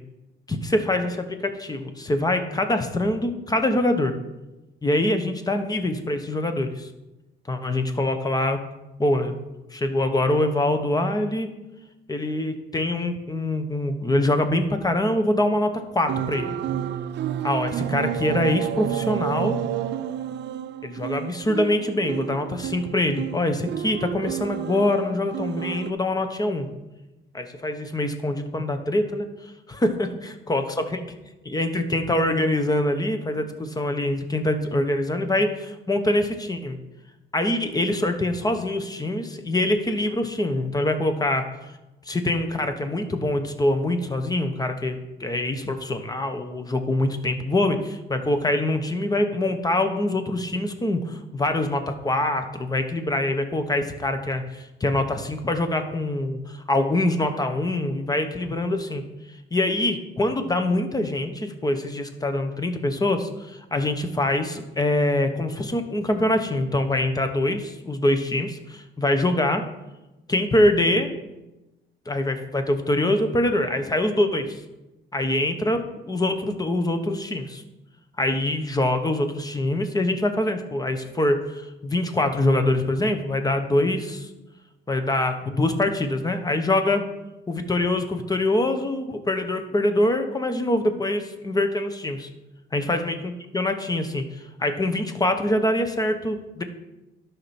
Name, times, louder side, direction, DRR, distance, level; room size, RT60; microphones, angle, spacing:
voice 1, 0.5-4.2 4.8-6.9 7.5-8.6 9.0-9.3 9.7-11.5 12.1-16.6 17.4-19.6 20.8-26.7 27.3-29.3 29.7-30.6 30.9-31.0 31.4-36.8 37.3-41.7 42.1-59.0 59.5-69.6 70.3-71.1 72.1-74.6 75.1-77.6 78.2-84.3 84.9-87.1 87.5-92.3 92.7-93.2 93.5-94.3 94.6-96.6, left 1 dB, 20° left, 7 dB, 1.1 m, -24 dB
sound 1, 16.1-25.9, right 11 dB, 65° right, 0.5 m, -30 dB
11.5 x 5.9 x 4.3 m, 1.0 s
cardioid pair, 90°, 20 cm